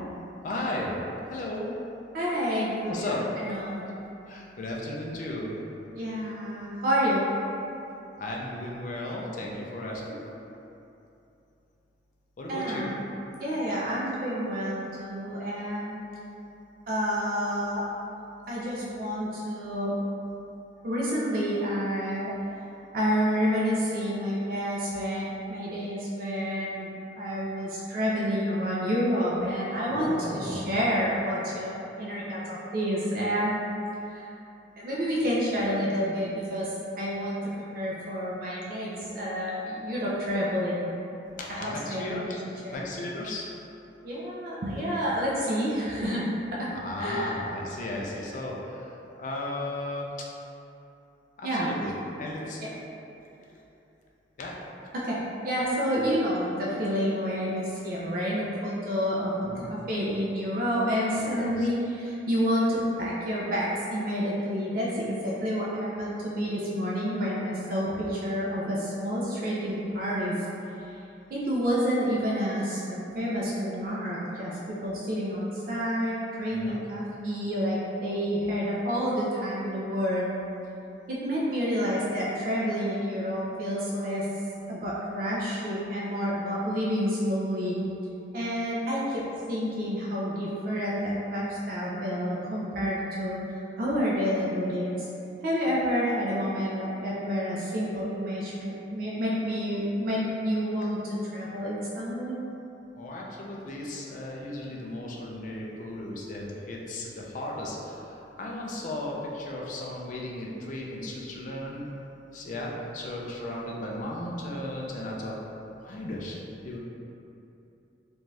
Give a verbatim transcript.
Hi. Hello. Hi, What's good up? afternoon. Good afternoon too. Yeah, how are you? I'm doing well. Thank you for asking. What about you? Um, yeah, yeah, I'm doing well too, and uh, I just want to. Recently, I I'm reminiscing, I guess, when my days when I was traveling around Europe, and I want to Oh, share about you in regards of this, and maybe we can share a little bit because I want to prepare for my next uh, Europe traveling. I hope next so we years? can share. Next years? Yeah, yeah, let's see. Ah, I see. I see. So, uh, Yeah, absolutely. And it's yeah. yeah. Okay. Yeah, so you know the feeling when you see a random photo of a cafe in Europe and suddenly you want to pack your bags immediately. That's exactly what happened to me this morning when I saw a picture of a small street in Paris. It wasn't even a s- a famous landmark, just people sitting outside, drinking Uh-huh. coffee like they had all the time in the world. It made me realize that traveling in Europe feels less about rushing and more about living slowly. And I kept thinking how different that lifestyle felt compared to our daily routines. Have you ever had a moment like that where a simple image made, made, made me made you want to travel instantly? Oh, absolutely. It's uh, usually the most ordinary photos that hits the hardest. I once saw a picture of someone waiting in a train in Switzerland. S- Yeah, so surrounded by mountains, and I thought, why does he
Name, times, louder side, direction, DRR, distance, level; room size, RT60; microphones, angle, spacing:
voice 1, 0.4-0.9 1.3-1.6 2.9-3.3 4.3-5.5 8.2-10.2 12.4-12.9 29.9-30.7 41.4-42.4 42.7-43.5 46.7-50.1 51.4-51.9 52.2-52.6 54.4-54.6 59.4-59.7 61.2-61.7 67.7-68.0 76.5-76.8 103.0-111.9 112.3-115.4 115.8-116.8, left 1 dB, 45° left, -2 dB, 0.4 m, -35 dB
voice 2, 2.1-3.9 5.9-7.3 12.5-13.1 13.4-16.0 16.9-17.9 18.5-20.0 20.8-22.3 22.9-33.5 34.1-34.3 34.8-37.4 37.7-40.9 41.5-42.3 42.6-42.9 44.0-46.6 47.0-47.4 51.4-51.7 52.6-52.7 54.9-59.3 59.7-70.3 71.3-80.3 81.1-84.3 84.7-87.7 88.3-89.2 89.5-93.4 93.8-95.0 95.4-102.4, equal, 55° right, -6 dB, 0.4 m, -29 dB
2.6 x 2.3 x 3.1 m, 2.8 s
head